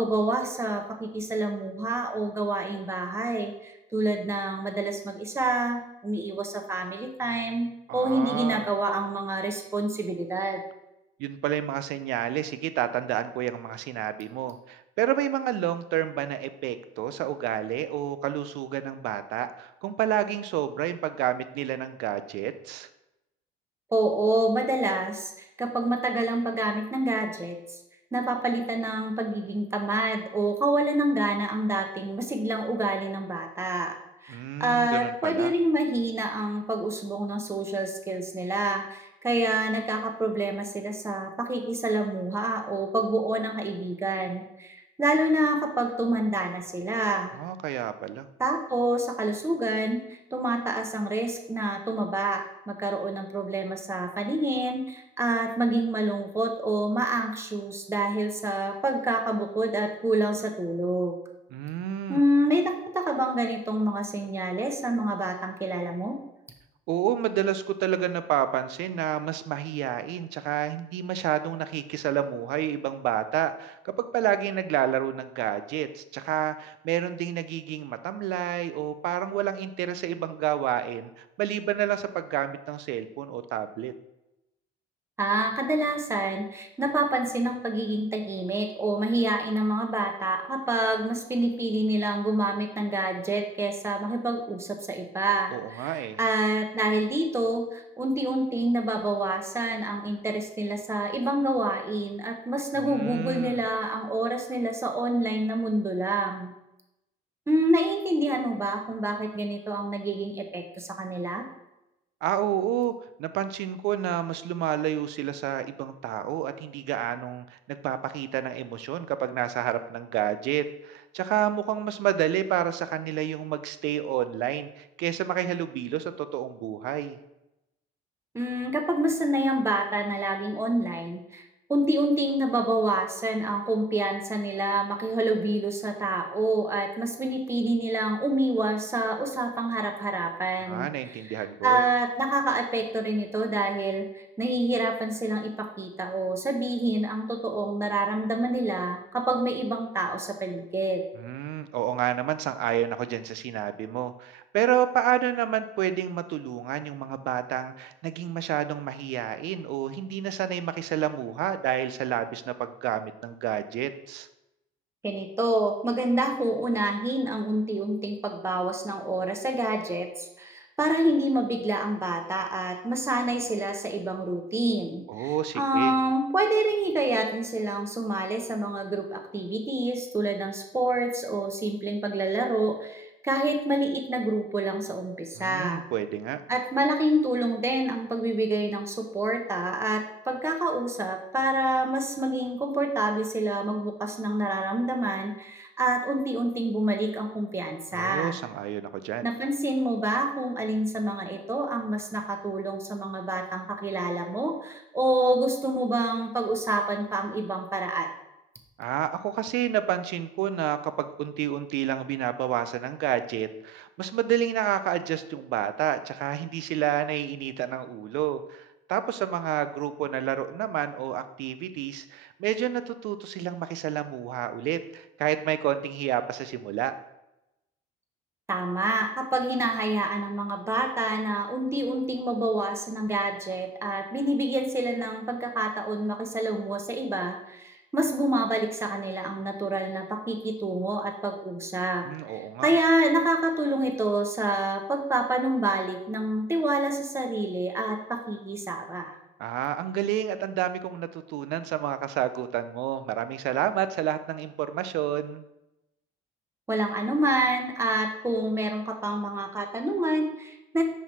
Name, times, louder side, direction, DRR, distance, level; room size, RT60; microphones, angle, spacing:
voice 1, 0.0-10.6 23.9-27.8 28.1-34.0 34.2-47.4 48.4-61.1 62.1-66.2 85.2-106.5 107.5-111.4 128.3-131.4 131.7-151.0 165.0-185.8 186.5-198.4 199.2-208.1 228.5-249.2 256.7-260.8, right 2 dB, 15° right, 3 dB, 0.8 m, -27 dB
voice 2, 7.9-8.7 11.2-22.9 34.3-35.5 47.4-48.3 61.5-62.2 66.9-83.9 95.5-96.2 102.8-103.6 112.2-112.9 113.2-127.2 140.7-141.8 151.2-164.3 175.1-175.9 185.4-186.4 197.9-199.3 208.8-226.9 242.1-242.7 249.4-255.4, right 12 dB, 90° right, 12 dB, 0.4 m, -29 dB
5.6 x 3.1 x 5.4 m, 0.90 s
cardioid pair, 110°, 17 cm